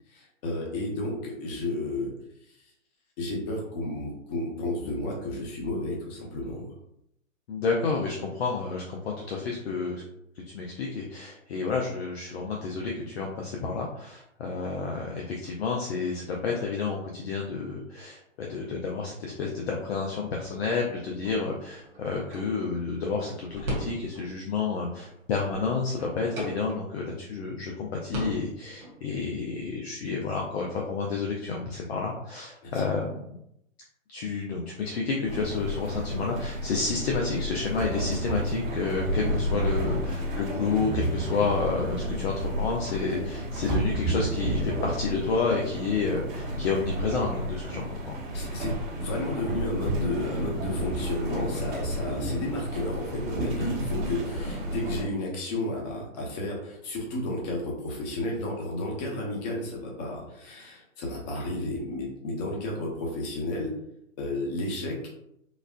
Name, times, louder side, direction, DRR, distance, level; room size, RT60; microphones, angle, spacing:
voice 1, 0.1-2.1 2.4-2.6 3.2-6.7 32.6-32.8 48.3-63.7 64.2-65.1, left 1 dB, 30° left, -1 dB, 1.0 m, -32 dB
voice 2, 7.5-10.0 10.5-33.2 34.1-48.2, left 4 dB, 50° left, -1 dB, 0.6 m, -30 dB
sound 1, 21.1-24.5 24.9-27.1 27.5-27.6 27.8-29.0, right 1 dB, 20° right, 0.7 m, -39 dB
sound 2, 35.3-55.0, right 1 dB, 40° right, 1.2 m, -31 dB
4.1 x 2.3 x 2.4 m, 0.77 s
hypercardioid pair, 140°, 40 cm